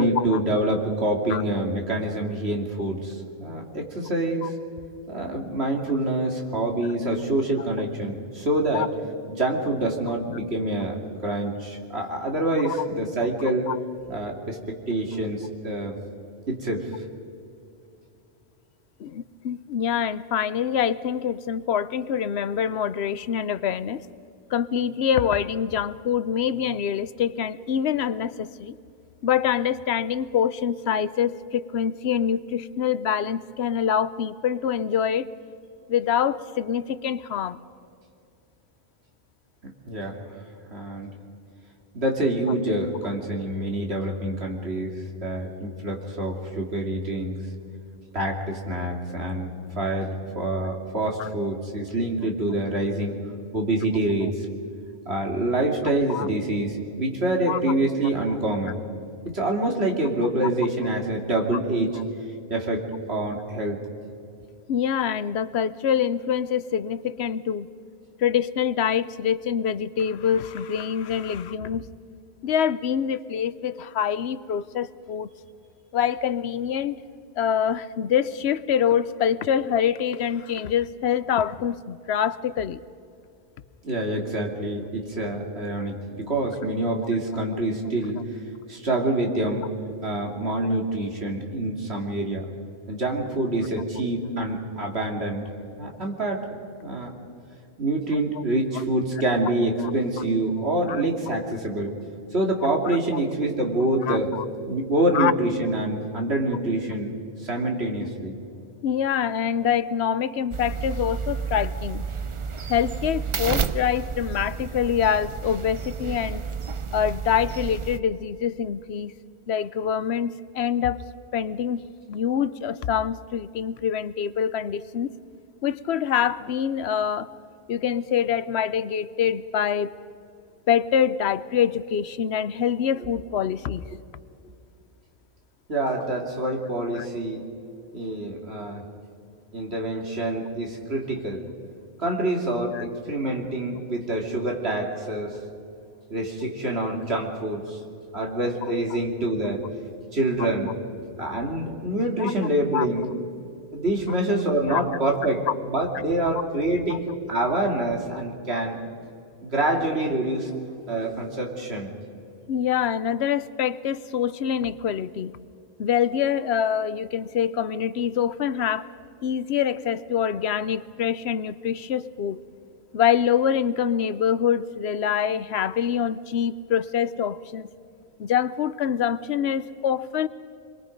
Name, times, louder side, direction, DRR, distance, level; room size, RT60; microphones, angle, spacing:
voice 1, 0.0-4.5 5.1-8.9 9.3-11.0 11.2-13.7 14.1-15.9 16.5-16.9 39.6-40.2 40.7-41.1 41.9-47.4 48.1-53.1 53.5-54.5 55.1-58.8 59.2-62.0 62.5-63.8 83.8-88.2 88.7-89.6 90.0-92.5 92.9-95.4 95.8-96.4 96.8-97.1 97.8-101.9 102.3-104.3 104.7-107.1 107.4-108.4 135.7-137.4 137.9-138.8 139.5-141.4 142.0-145.4 146.1-147.8 148.1-149.6 150.1-150.7 151.2-153.1 153.7-157.0 157.3-158.8 159.4-160.5 160.9-161.9, right 1 dB, 85° right, 1 dB, 2.9 m, -26 dB
voice 2, 19.0-24.0 24.5-28.7 29.2-35.3 35.9-37.6 51.2-51.3 56.1-56.3 57.5-57.6 64.7-67.7 68.2-71.9 72.4-75.3 75.9-77.0 77.4-82.8 99.8-99.9 100.9-101.0 102.8-103.0 104.1-104.4 105.1-105.3 108.8-112.0 112.7-116.5 116.9-119.1 119.5-121.0 121.3-125.1 125.6-127.3 127.7-129.9 130.7-133.8 136.9-137.0 142.7-142.8 152.2-152.3 152.7-152.9 154.7-154.8 156.9-157.0 162.5-165.3 165.8-168.9 169.2-172.4 172.9-177.7 178.2-180.3, left 8 dB, 85° left, 15 dB, 1.0 m, -25 dB
Chapinhar Lago Patos, 110.5-118.0, right 5 dB, 35° right, 0.5 m, -31 dB
27.5 x 22.5 x 5.2 m, 2.6 s
omnidirectional pair, 1.1 m